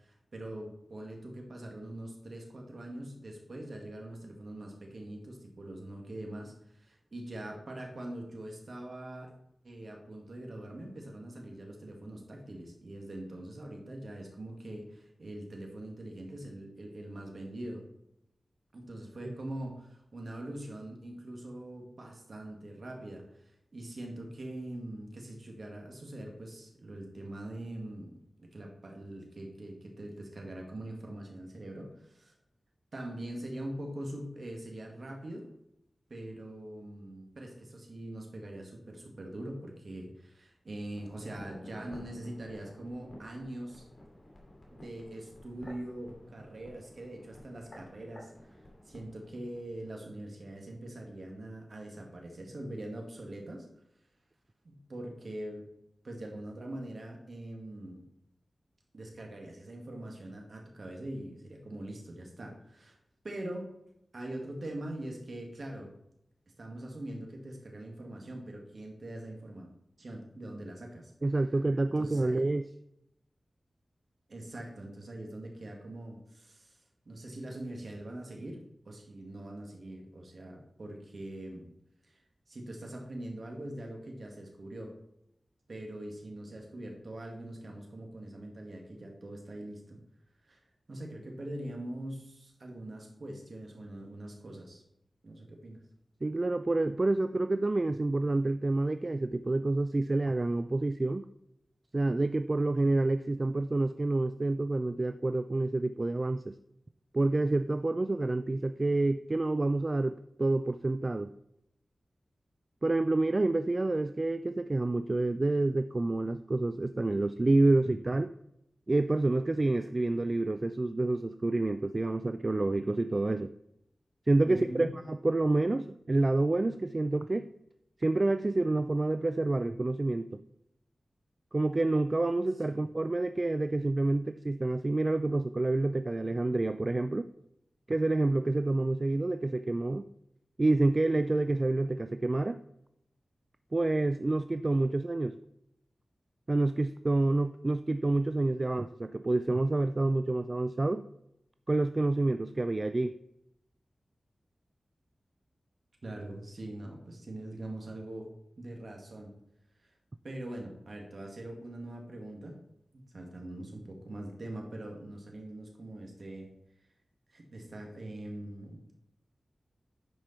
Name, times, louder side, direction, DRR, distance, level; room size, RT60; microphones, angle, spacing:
voice 1, 0.0-9.3 9.6-17.8 18.7-32.3 32.9-35.5 36.1-43.8 44.7-48.6 48.9-53.7 54.6-55.7 56.0-58.0 58.9-63.0 63.2-63.7 64.1-65.9 66.6-69.7 70.0-71.1 72.0-72.5 74.3-76.8 77.1-78.6 78.9-81.7 82.0-82.2 82.5-84.9 85.7-90.0 90.5-90.6 90.9-94.8 95.2-95.8 124.4-124.9 132.7-132.8 156.0-158.3 158.6-159.3 159.8-159.9 160.2-162.5 162.9-166.5 167.3-168.8, right 1 dB, 60° right, 1 dB, 2.2 m, -43 dB
sound 1, 40.9-50.0 50.3-50.4, left 1 dB, 45° left, 2.6 m, -52 dB
voice 2, 71.2-72.7 96.2-101.2 101.9-106.5 107.1-111.3 112.8-118.3 118.9-123.5 124.3-127.5 128.0-130.4 131.5-137.3 137.9-140.1 140.6-142.6 143.7-145.4 146.5-151.1 151.7-153.1, right 2 dB, 35° right, 11 dB, 0.3 m, -28 dB
10.5 x 5.1 x 4.4 m, 0.79 s
wide cardioid pair, 80°, 0 cm